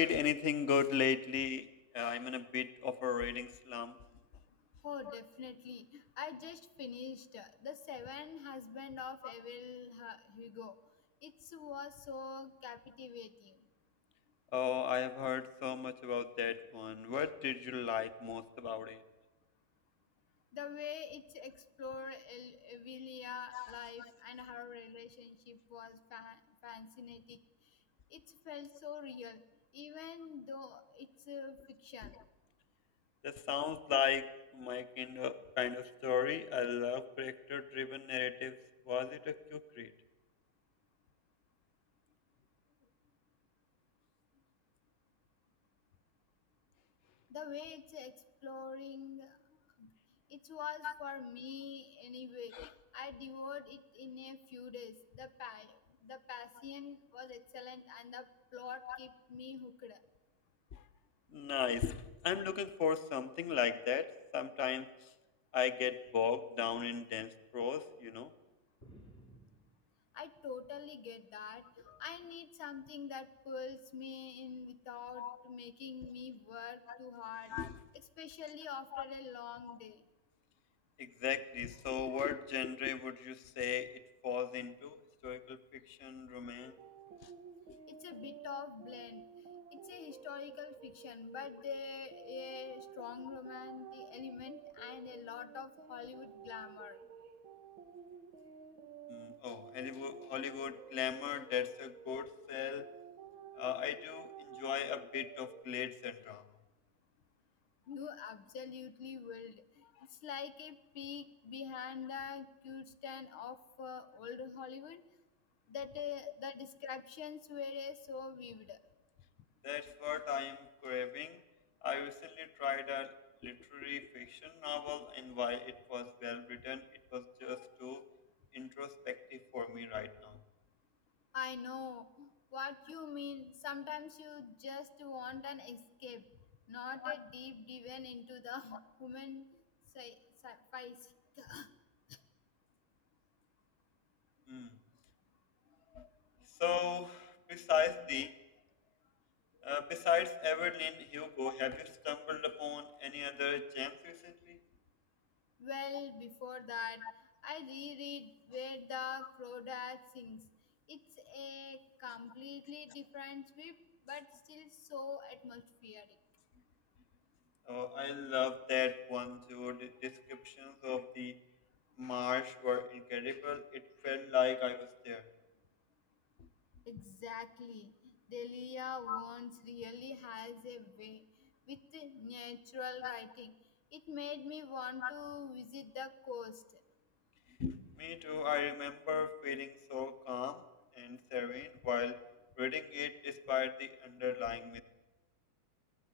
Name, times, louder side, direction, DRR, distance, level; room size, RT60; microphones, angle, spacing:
voice 1, 0.0-1.7 1.9-4.0 5.0-5.2 9.2-9.3 14.5-19.0 23.5-23.7 24.0-24.1 32.1-32.2 33.2-34.3 34.5-38.6 38.9-39.9 50.8-50.9 52.5-52.7 58.8-59.0 60.7-60.8 61.3-65.1 65.5-68.3 71.9-72.0 75.2-75.4 76.0-76.1 76.9-77.0 77.5-77.8 78.9-79.0 79.7-79.8 81.0-86.7 87.2-87.3 99.1-102.9 103.6-106.4 119.6-121.4 121.8-123.1 123.4-126.8 127.1-128.0 128.5-130.4 137.0-137.2 144.5-144.8 145.9-146.1 146.6-148.3 149.6-154.6 157.0-157.1 167.7-171.4 172.0-175.2 179.1-179.2 183.0-183.1 185.0-185.1 187.6-190.6 190.9-192.2 192.6-194.8, left 8 dB, 45° left, 13 dB, 1.0 m, -37 dB
voice 2, 4.8-10.8 11.2-13.6 20.5-27.4 28.1-29.4 29.7-32.1 47.3-48.1 48.4-49.4 49.8-49.9 50.3-52.5 52.9-60.0 70.1-71.7 72.0-77.5 78.2-80.0 87.9-89.2 89.9-97.0 107.9-109.6 110.2-115.0 115.7-118.8 131.3-136.2 136.7-139.4 140.0-140.2 140.4-141.0 141.4-141.7 142.1-142.2 148.1-148.2 155.6-157.1 157.4-160.4 160.9-163.7 164.1-166.1 176.9-181.2 181.7-183.5 183.9-186.6, left 7 dB, 80° left, 12 dB, 2.0 m, -45 dB
sound 1, 68.8-71.0 71.4-72.3 73.2-73.6 74.6-74.7, right 1 dB, 30° left, 5.7 m, -62 dB
sound 2, 86.6-105.6, right 8 dB, 75° right, 2.1 m, -53 dB
26.5 x 19.5 x 8.2 m, 1.1 s
omnidirectional pair, 2.2 m